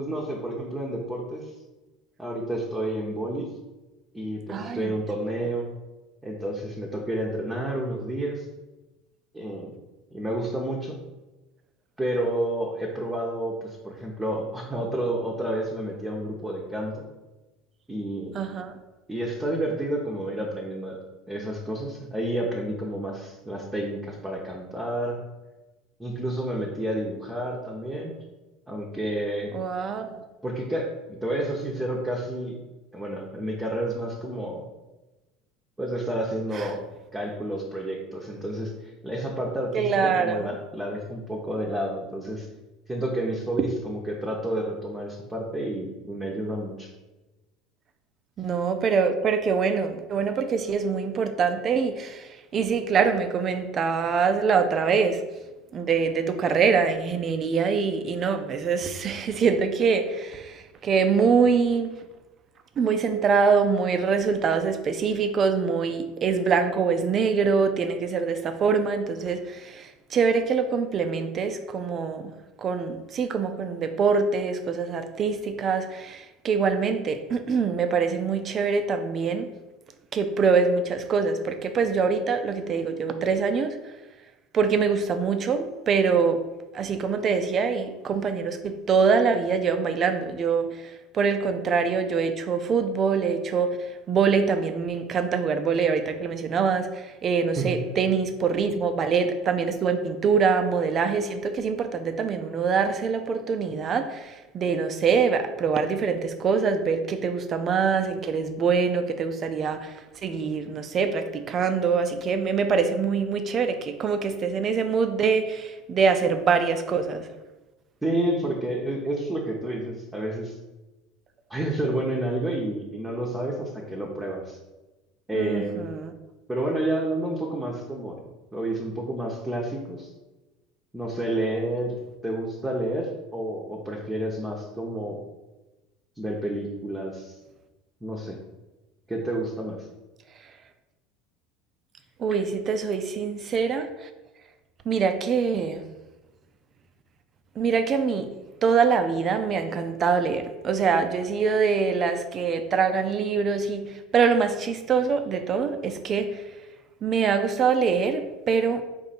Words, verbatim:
Pues no sé, por ejemplo, en deportes, ahorita estoy en bolis y pues estoy en Ay, un torneo, entonces me toca ir a entrenar unos días eh, y me gusta mucho, pero he probado, pues por ejemplo, otro, otra vez me metí a un grupo de canto y, ajá. y está divertido como ir aprendiendo esas cosas. Ahí aprendí como más las técnicas para cantar, incluso me metí a dibujar también, aunque Wow. porque ca- te voy a ser sincero, casi, bueno, en mi carrera es más como, pues, estar haciendo cálculos, proyectos. Entonces, la- esa parte artística como Claro. la, la dejo un poco de lado. Entonces, siento que mis hobbies como que trato de retomar esa parte y, y me ayudan mucho. No, pero, pero qué bueno, qué bueno porque sí es muy importante y, y sí, claro, me comentabas la otra vez de, de tu carrera de ingeniería y, y no, eso es, siento que, que muy, muy centrado, muy resultados específicos, muy es blanco o es negro, tiene que ser de esta forma, entonces chévere que lo complementes como con, sí, como con deportes, cosas artísticas, que igualmente me parece muy chévere también que pruebes muchas cosas, porque pues yo ahorita, lo que te digo, llevo tres años porque me gusta mucho, pero así como te decía, hay compañeros que toda la vida llevan bailando. Yo, por el contrario, yo he hecho fútbol, he hecho vóley, también me encanta jugar vóley, ahorita que lo mencionabas, eh, no sé, tenis por ritmo, ballet, también estuve en pintura, modelaje, siento que es importante también uno darse la oportunidad de, no sé, probar diferentes cosas, ver qué te gusta más, en qué eres bueno, qué te gustaría seguir, no sé, practicando. Así que me, me parece muy, muy chévere que como que estés en ese mood de, de hacer varias cosas. Sí, porque es, es lo que tú dices. A veces puedes ser bueno en algo y, y no lo sabes hasta que lo pruebas. Eh, Ujú. pero bueno, ya hablando un poco más como hobbies un poco más clásicos. No sé, leer, ¿te gusta leer o, o prefieres más como ver películas? No sé, ¿qué te gusta más? Uy, si te soy sincera, mira que Mira que a mí toda la vida me ha encantado leer. O sea, yo he sido de las que tragan libros y... Pero lo más chistoso de todo es que me ha gustado leer, pero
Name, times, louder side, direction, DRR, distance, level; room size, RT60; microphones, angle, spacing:
voice 1, 0.0-1.5 2.2-3.5 4.1-5.7 6.2-8.5 9.3-9.7 10.1-11.0 12.0-17.0 17.9-18.3 19.1-21.0 21.3-25.2 26.0-28.1 28.7-29.5 30.4-32.6 32.9-34.6 35.8-36.8 37.1-42.5 42.9-46.9 97.6-97.8 118.0-120.5 121.5-124.6 125.3-125.8 126.5-128.2 128.5-130.1 130.9-135.2 136.2-137.4 138.0-138.4 139.1-139.9, right 1 dB, 10° right, -3 dB, 0.8 m, -30 dB
voice 2, 4.5-4.9 18.3-18.8 29.5-30.2 36.5-36.7 39.7-40.5 48.4-55.2 55.7-61.9 62.8-72.3 72.6-79.5 80.1-83.8 84.5-86.4 86.7-117.3 125.3-126.1 142.2-144.1 144.9-145.8 147.6-148.3 148.6-156.4 157.0-158.8, right 5 dB, 40° right, 8 dB, 0.5 m, -24 dB
4.0 x 2.7 x 4.2 m, 1.1 s
hypercardioid pair, 75°, 0 cm